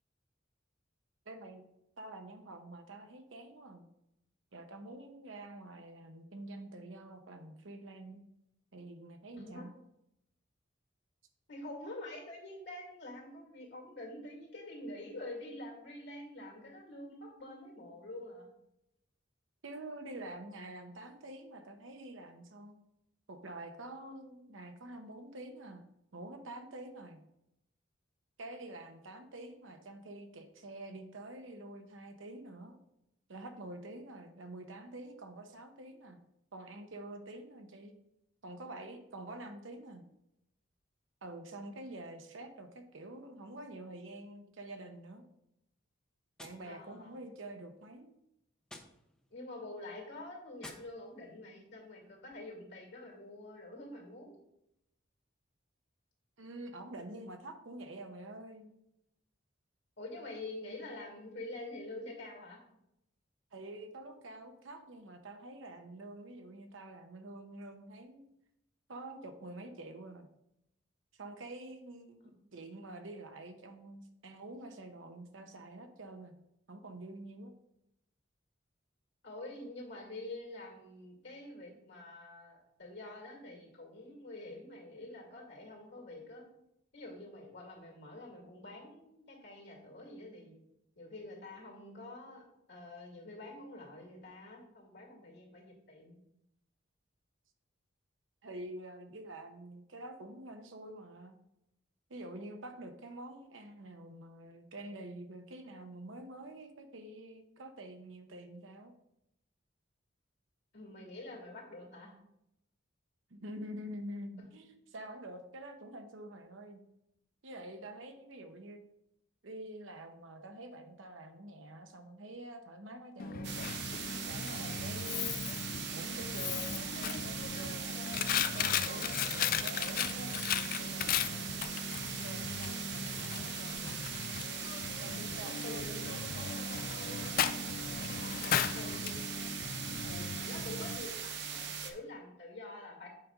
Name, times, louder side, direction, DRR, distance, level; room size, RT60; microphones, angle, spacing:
voice 1, 1.3-1.6 2.0-3.9 4.5-8.3 8.7-9.7 19.6-22.8 23.3-25.8 26.1-27.2 28.4-32.8 33.3-36.2 36.5-38.0 38.4-40.0 41.2-45.2 46.4-48.1 56.4-58.7 63.5-68.3 68.9-70.3 71.1-72.2 72.5-76.4 76.7-77.5 98.4-101.4 102.1-108.9 113.3-116.8 117.4-118.8 119.4-123.6 124.3-125.5 125.9-134.0 135.0-137.7 138.2-139.0 140.0-140.4, right 1 dB, 85° right, 6 dB, 0.9 m, -47 dB
voice 2, 11.5-18.5 46.7-47.2 49.3-54.4 60.0-62.6 72.2-72.3 79.2-86.5 86.9-90.5 91.0-96.2 110.7-112.1 114.4-114.5 135.6-136.2 138.7-139.3 140.4-143.1, left 2 dB, 60° left, 0 dB, 2.2 m, -47 dB
Gunshot gunfire, 46.4-47.5 48.6-49.5 50.6-51.5, left 1 dB, 5° left, 0.6 m, -54 dB
Coin (dropping), 123.2-141.0, left 7 dB, 45° left, 0.3 m, -36 dB
sound 1, 123.4-141.9, right 7 dB, 60° right, 0.8 m, -40 dB
7.7 x 5.2 x 3.7 m, 0.83 s
head